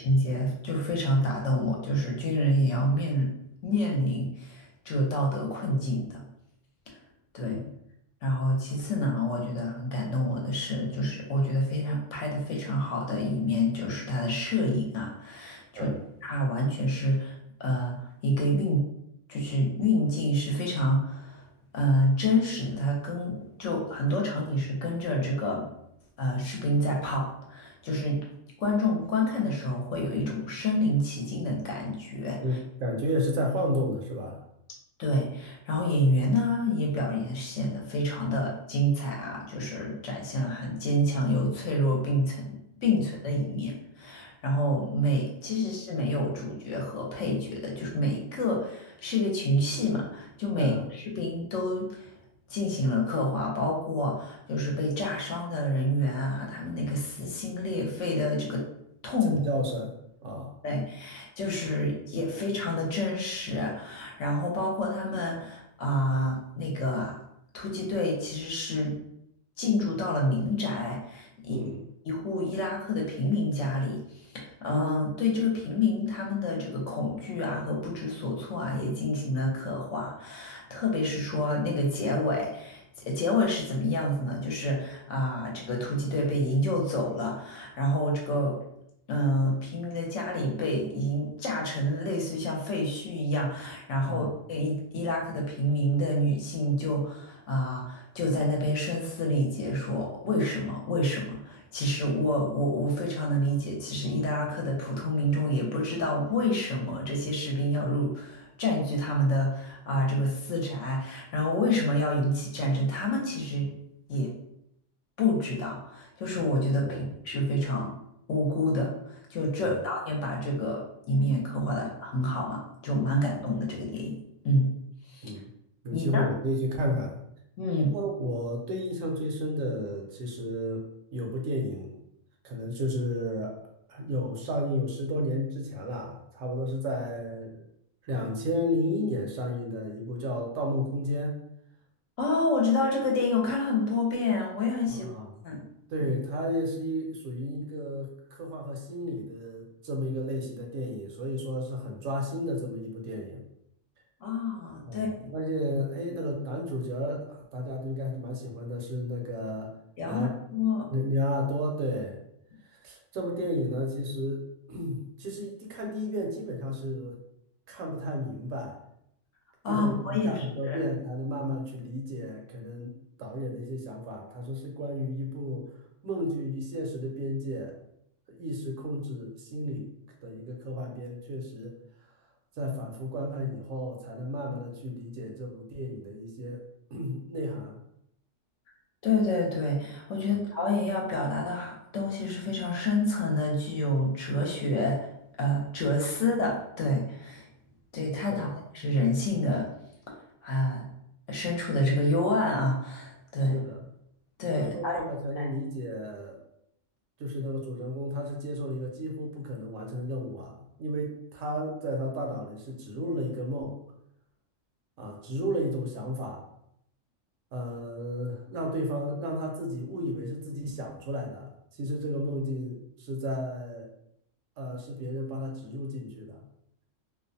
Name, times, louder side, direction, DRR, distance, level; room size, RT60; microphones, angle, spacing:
voice 1, 0.0-3.3 3.6-6.2 7.3-7.6 8.2-15.9 16.2-17.3 17.6-18.8 19.3-21.5 21.7-25.7 26.2-28.2 28.6-32.4 35.0-42.5 42.8-50.7 51.1-52.1 52.5-58.6 59.0-59.4 60.6-67.2 67.5-68.9 69.6-71.6 72.1-88.6 89.1-113.7 114.1-114.3 115.2-117.9 118.3-124.2 124.4-124.7 125.1-125.3 125.9-126.3 127.6-127.9 142.2-145.1 145.4-145.6 146.0-146.1 154.2-155.3 160.0-160.9 169.6-170.8 189.0-195.1 195.4-197.5 197.9-199.7 200.4-200.9 201.3-203.6 204.4-205.0 205.4-205.5, left 1 dB, 70° left, -1 dB, 1.0 m, -28 dB
voice 2, 32.4-34.4 50.6-50.9 59.3-59.9 60.2-60.5 71.5-71.8 94.0-94.3 116.8-117.0 119.6-119.8 125.2-125.5 125.8-127.1 127.9-130.9 131.1-132.0 132.4-133.5 133.9-137.7 138.0-141.3 144.9-145.3 145.9-153.4 154.8-159.7 160.0-160.3 160.9-162.2 162.7-167.2 167.7-168.8 169.7-172.9 173.2-175.6 176.0-177.7 178.3-179.9 180.2-181.7 182.6-186.6 186.9-187.8 190.3-190.4 198.3-198.5 203.5-203.8 204.6-206.4 207.2-213.8 215.0-216.4 217.5-223.9 224.6-226.4, left 1 dB, 75° right, 1 dB, 0.9 m, -32 dB
2.4 x 2.1 x 2.6 m, 0.76 s
omnidirectional pair, 1.4 m